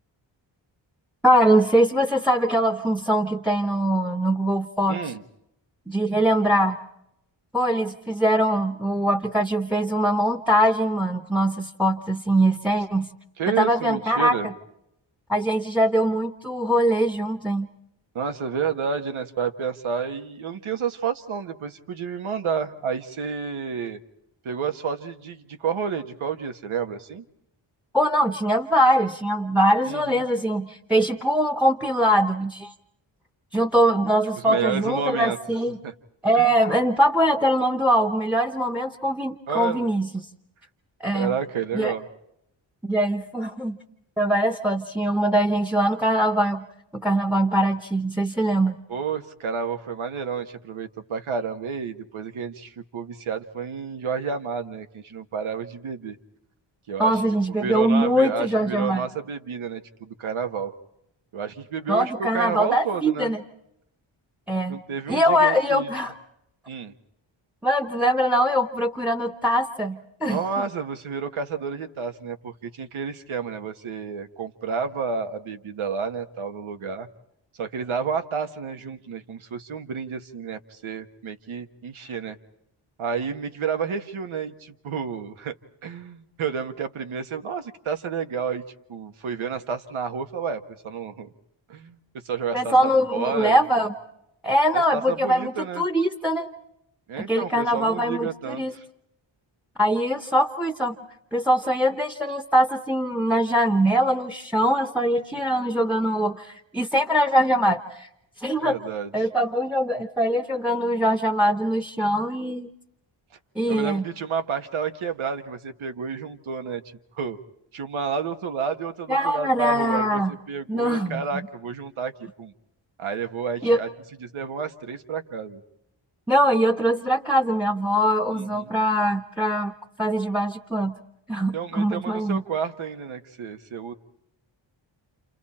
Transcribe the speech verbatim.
Cara, não sei se você sabe aquela função que tem no, no Google Fotos Hum, de relembrar. Pô, eles fizeram, o aplicativo fez uma montagem, mano, com nossas fotos assim recentes. que Eu tava isso, vendo, mentira. caraca, a gente já deu muito rolê junto, hein? Nossa, é verdade, né? Você vai pensar e eu não tenho essas fotos não, depois você podia me mandar. Aí você pegou as fotos de, de, de qual rolê, de qual dia, você lembra assim? Pô, não, tinha vários, tinha vários Uhum. rolês, assim. Fez tipo um compilado de juntou nossas Os fotos melhores juntas, momentos. assim. É, é, Papo Reto era o nome do álbum, Melhores Momentos com, Vin- com Ah, Vinícius. É, caraca, e, legal. a- e aí foi, tinha várias fotos. Tinha uma da gente lá no carnaval, no carnaval em Paraty, não sei se você lembra. Pô, esse carnaval foi maneirão, a gente aproveitou pra caramba. E depois é que a gente ficou viciado foi em Jorge Amado, né? Que a gente não parava de beber. Que eu acho Nossa, que, a gente tipo, virou, bebeu no- muito acho que Jorge virou a Amado. nossa bebida, né? Tipo, do carnaval. Eu acho que a gente bebeu, Nossa, o tipo, o carnaval carnaval da todo, vida, né? né? É. Não teve E um eu, dia que a e eu, gente. Hum. mano, tu lembra não? Eu procurando taça. Nossa, você virou caçadora de taça, né? Porque tinha aquele esquema, né? Você comprava a bebida lá, né? Tal, no lugar. Só que eles davam a taça, né? Junto, né? Como se fosse um brinde, assim, né? Pra você meio que encher, né? Aí meio que virava refil, né? E tipo. Eu lembro que a primeira você, nossa, que taça legal. Aí, tipo, foi vendo as taças na rua e falou, ué, o pessoal não. O pessoal joga O as pessoal taças não, não fora. leva. É, As não, é taças porque vai bonitas, muito né? turista, né? É, Aquele então, o pessoal carnaval não vai liga muito tanto. turista. Aí eu só fui, só. O pessoal só ia deixando as taças assim na janela, no chão, eu só ia tirando, jogando. E sempre era Jorge Amado. Eu Verdade. só vou jogando, eu só ia jogando o Jorge Amado no chão e, Eu me lembro e... que tinha uma parte que tava quebrada, que você pegou e juntou, né? Tipo, tinha uma lá do outro lado e outra do outro lado da rua. Aí você Cara! pegou e, Não. caraca, eu vou juntar aqui, pum. Aí levou, aí, E eu- aí esse dia você levou umas três pra casa. não, e eu trouxe pra casa. Minha avó usou Uhum. pra, pra fazer debaixo de planta. Tem, um- Ficou tem muito uma no seu maneiro. quarto ainda, né? Que você, você usa.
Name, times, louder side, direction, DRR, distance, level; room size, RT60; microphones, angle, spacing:
voice 1, 1.2-5.0 5.9-6.8 7.5-13.1 13.6-14.5 15.3-17.7 27.9-32.7 33.5-35.8 36.2-40.1 41.0-41.3 41.7-41.9 42.8-43.8 44.2-46.6 46.9-48.7 57.0-59.1 61.9-63.4 64.5-64.8 65.1-66.1 67.6-70.6 92.5-93.9 94.4-96.5 97.2-98.7 99.8-101.0 101.3-108.1 108.4-108.8 109.1-112.7 113.6-114.0 119.1-120.3 120.7-121.5 123.6-123.8 126.3-129.7 130.0-131.0 131.3-132.4, equal, 5° right, 5 dB, 1.0 m, -22 dB
voice 2, 4.9-5.2 13.4-14.5 18.1-24.0 24.4-27.2 29.8-30.3 34.4-35.4 35.8-35.9 39.5-39.9 41.1-42.0 48.9-56.2 56.9-57.2 57.5-60.7 61.3-63.3 64.7-65.9 66.7-66.9 70.3-77.1 77.6-82.4 83.0-85.5 85.8-88.6 88.9-91.3 91.7-93.6 94.7-95.8 97.1-98.8 105.3-105.4 108.6-109.1 113.7-116.8 117.1-117.4 117.7-122.5 123.0-123.9 124.2-125.6 128.3-128.7 131.5-133.9, right 6 dB, 85° right, 8 dB, 1.6 m, -30 dB
30.0 x 29.5 x 4.3 m, 0.81 s
wide cardioid pair, 170°, 47 cm